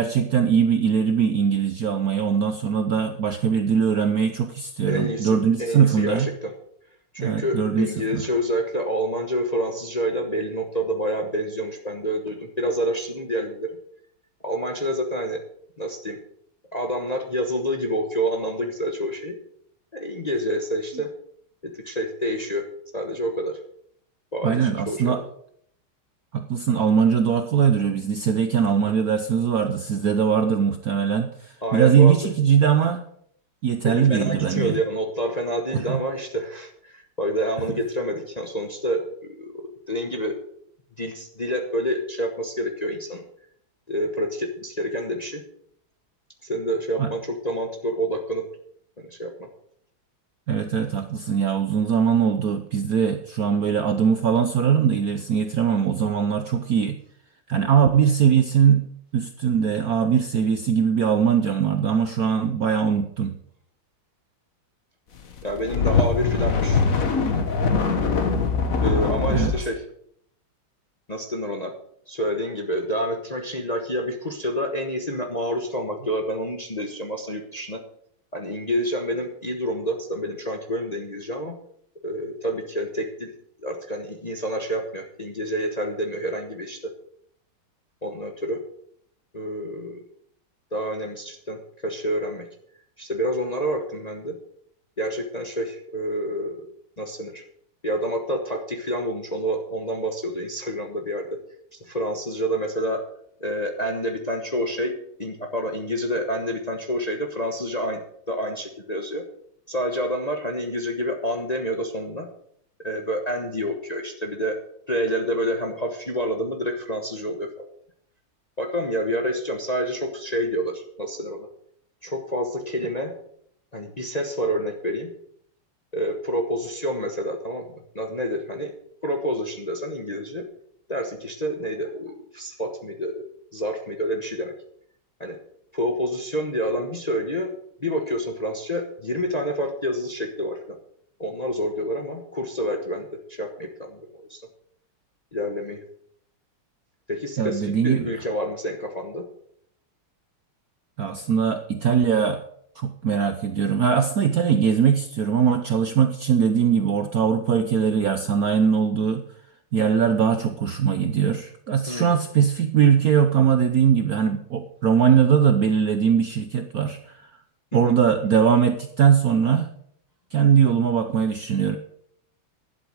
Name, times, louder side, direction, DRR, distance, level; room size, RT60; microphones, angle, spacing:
voice 1, 0.0-6.3 7.2-8.2 24.4-25.2 26.3-33.0 33.6-34.8 35.7-36.0 47.0-47.1 50.5-57.0 57.5-58.8 59.1-63.4 69.3-69.5 147.4-148.1 151.0-152.4 152.8-159.2 159.7-167.3 167.7-169.7 170.3-171.8, right 7 dB, 65° right, 8 dB, 0.9 m, -21 dB
voice 2, 4.8-6.5 7.1-13.8 14.4-15.4 15.8-16.2 16.7-19.4 19.9-21.1 21.6-22.7 22.9-23.6 24.3-25.2 31.6-32.2 33.8-39.1 39.4-40.3 41.0-43.2 43.9-45.4 46.4-48.4 49.0-49.5 65.4-66.8 68.8-69.8 71.1-71.7 72.1-77.8 78.3-81.5 82.0-83.3 83.6-86.9 88.0-88.6 89.3-90.0 90.7-92.5 93.0-94.4 95.0-96.7 97.0-97.4 97.8-101.3 101.8-103.0 103.4-104.9 105.2-108.0 108.3-109.2 109.7-112.3 112.8-114.6 114.9-117.7 118.6-121.5 122.0-123.1 123.7-125.1 125.9-128.7 129.0-130.4 130.9-133.3 133.5-134.5 135.2-135.4 135.7-137.5 137.8-140.8 141.2-144.4 145.3-145.8 147.1-149.3 161.9-162.2 167.8-167.9, equal, 25° left, 3 dB, 0.9 m, -28 dB
sound 1, 65.4-69.7, left 4 dB, 45° left, 1.4 m, -22 dB
11.0 x 8.1 x 6.4 m, 0.66 s
omnidirectional pair, 2.3 m